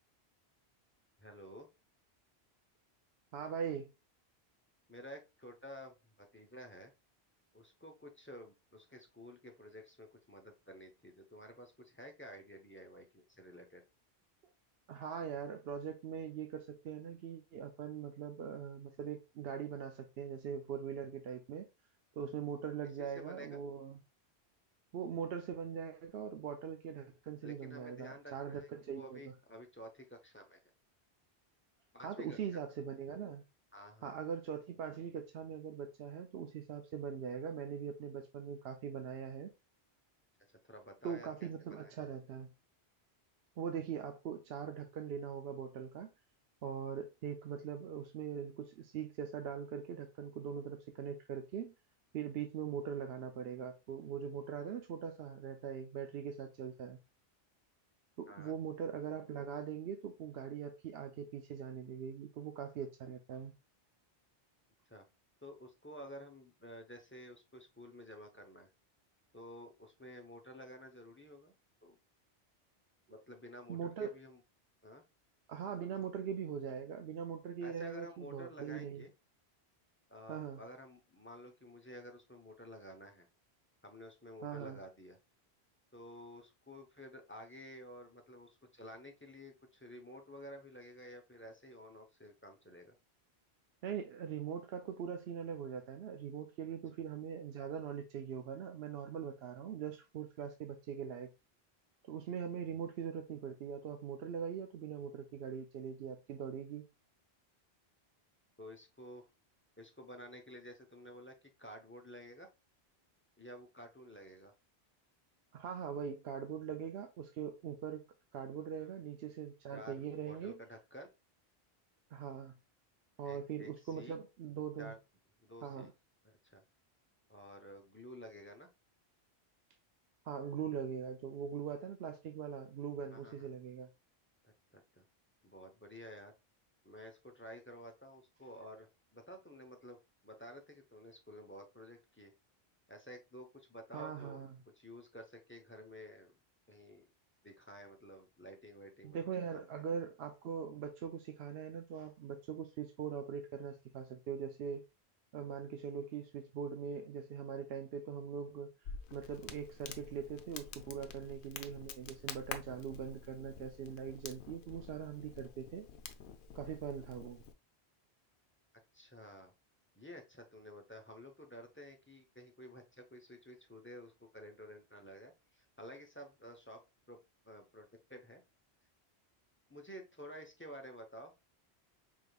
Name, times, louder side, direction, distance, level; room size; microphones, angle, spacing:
voice 1, 1.2-1.7 4.9-6.9 7.5-13.8 23.0-23.6 27.4-30.6 31.9-32.4 33.7-34.2 40.5-41.9 58.3-58.5 64.9-65.0 65.4-68.7 69.3-71.5 71.8-72.0 73.1-74.4 74.8-75.0 77.6-79.1 80.1-83.3 83.8-85.2 85.9-92.9 108.6-109.3 109.8-112.5 113.4-114.5 118.8-118.9 119.7-121.1 123.2-124.1 124.8-125.0 125.4-125.9 126.2-126.6 127.3-128.7 133.1-133.5 134.4-135.0 135.4-136.3 136.8-138.9 139.1-140.0 140.2-142.3 142.9-144.4 144.8-146.3 146.7-147.0 147.4-149.2 149.5-149.7 168.9-169.5 170.0-176.8 177.1-177.2 177.4-178.4 179.7-181.3, equal, 15° left, 0.6 m, -52 dB
voice 2, 3.3-3.9 14.9-21.7 22.2-24.0 24.9-29.3 32.0-33.4 34.0-39.5 41.0-42.5 43.6-46.1 46.6-51.7 52.1-57.0 58.2-63.5 73.7-74.1 75.5-79.0 80.3-80.6 84.4-84.8 93.8-101.3 102.0-106.9 115.5-118.0 118.3-120.6 122.1-122.5 123.2-124.9 125.6-125.9 130.2-133.9 143.9-144.6 149.0-154.8 155.3-158.7 159.1-165.9 166.5-167.4, right 7 dB, 70° right, 0.8 m, -42 dB
Crackle, 158.8-167.5, left 6 dB, 85° left, 0.9 m, -49 dB
4.9 x 3.6 x 2.2 m
omnidirectional pair, 1.1 m